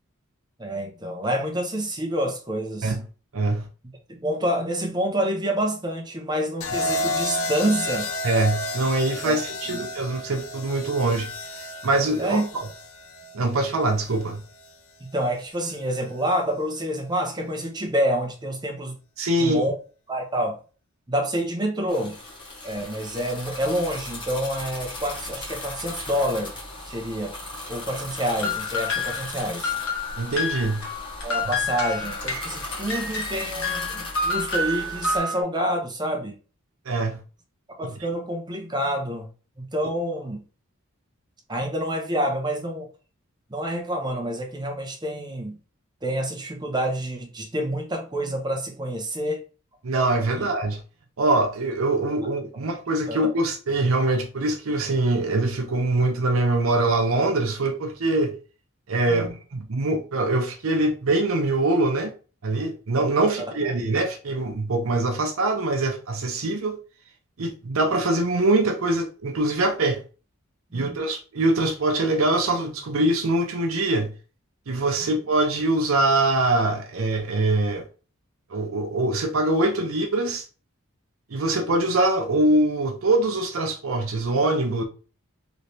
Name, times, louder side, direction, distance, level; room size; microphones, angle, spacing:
voice 1, 0.6-2.9 4.1-8.1 9.2-9.8 12.2-12.5 15.0-19.0 19.4-19.8 20.1-20.6 21.1-22.2 22.6-26.5 26.8-27.3 27.7-29.7 31.2-36.3 37.8-39.3 39.6-40.4 41.5-42.9 43.5-45.5 46.0-49.4 50.4-50.5 53.1-53.2 59.1-59.4 63.4-63.5 70.7-71.0, equal, 20° right, 0.7 m, -27 dB
voice 2, 3.3-3.7 8.2-11.3 11.8-12.7 13.3-14.4 19.2-19.7 30.2-30.9 36.9-37.2 49.8-50.8 51.2-58.3 58.9-62.1 62.4-66.8 67.4-70.0 70.7-74.1 74.7-77.8 78.5-80.4 81.3-84.8, right 2 dB, 75° right, 0.6 m, -23 dB
sound 1, 6.6-14.7 16.0-16.3, left 1 dB, 90° left, 0.7 m, -32 dB
sound 2, 21.9-35.2, left 2 dB, 25° left, 1.0 m, -37 dB
sound 3, 28.4-35.4, left 3 dB, 70° left, 1.2 m, -29 dB
3.2 x 3.1 x 2.7 m
head